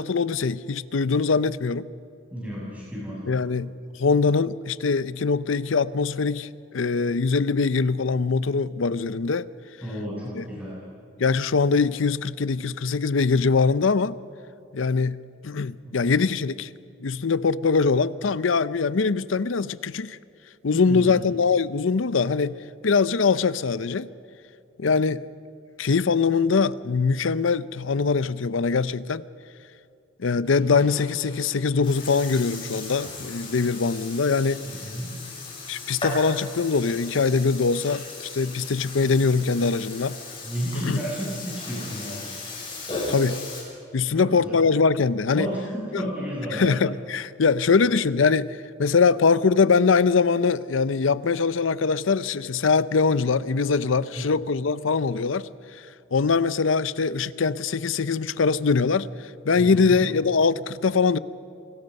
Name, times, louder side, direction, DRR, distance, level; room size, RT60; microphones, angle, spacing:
voice 1, 0.0-1.9 3.3-3.7 4.0-6.5 6.7-9.5 10.3-10.4 11.2-14.2 14.7-15.2 15.4-16.7 17.0-20.2 20.6-22.6 22.8-24.1 24.8-25.3 25.8-29.2 30.2-34.6 35.7-38.0 38.3-40.2 40.7-41.0 43.1-43.4 43.9-45.5 45.9-46.0 46.5-55.5 56.1-59.1 59.4-61.2, left 4 dB, 80° left, 16 dB, 0.6 m, -22 dB
voice 2, 2.3-3.3 9.8-10.8 15.8-16.0 20.7-21.1 34.7-35.2 40.4-42.3 44.1-44.6 45.3-46.7 54.1-54.2 59.6-60.0, equal, 10° right, -8 dB, 7.2 m, -32 dB
Burping eructation, 30.5-43.6, left 2 dB, 25° left, 7.0 m, -37 dB
28.5 x 19.0 x 5.4 m, 2.7 s
head